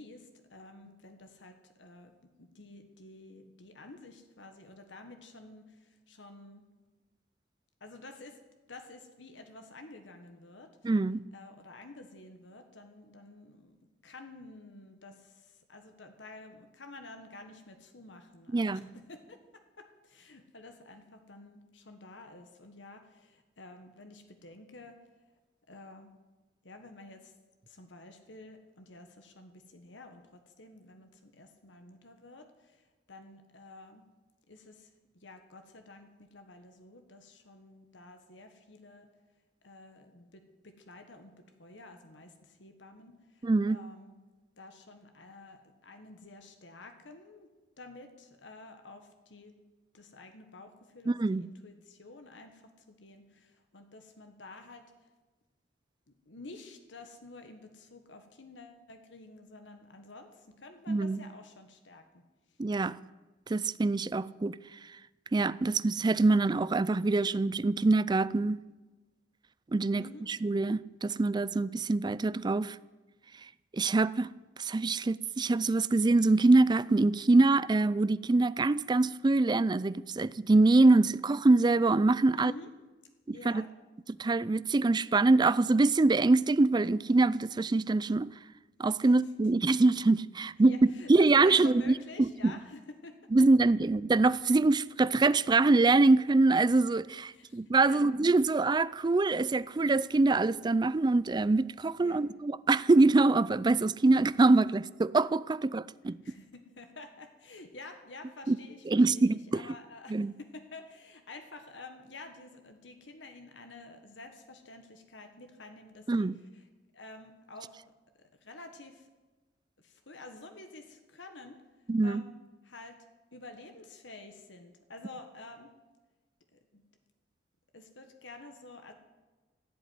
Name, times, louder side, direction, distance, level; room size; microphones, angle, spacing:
voice 1, 0.0-6.6 7.8-8.4 8.7-10.9 11.3-13.8 14.0-25.0 25.7-26.1 26.6-27.3 27.7-34.1 34.5-39.1 39.6-44.2 44.6-47.5 47.8-49.5 49.9-54.8 56.1-62.2 69.9-70.3 82.3-82.7 83.3-83.7 90.6-93.2 97.3-98.1 102.0-102.3 106.2-116.6 116.9-117.8 118.4-119.1 119.8-121.6 122.0-122.3 122.6-123.0 123.3-125.7 126.5-126.8 127.7-128.9, left 2 dB, 85° left, 1.5 m, -50 dB
voice 2, 10.8-11.2 18.5-18.9 43.4-43.8 51.1-51.5 60.9-61.2 62.6-62.9 63.5-64.6 65.3-68.6 69.7-72.8 73.7-74.3 74.6-82.5 83.3-83.6 84.2-88.3 88.8-90.8 91.1-92.5 93.3-106.2 108.5-108.6 108.9-109.6 110.1-110.3 116.1-116.3 121.9-122.2, right 3 dB, 25° right, 0.4 m, -24 dB
15.5 x 8.2 x 9.5 m
head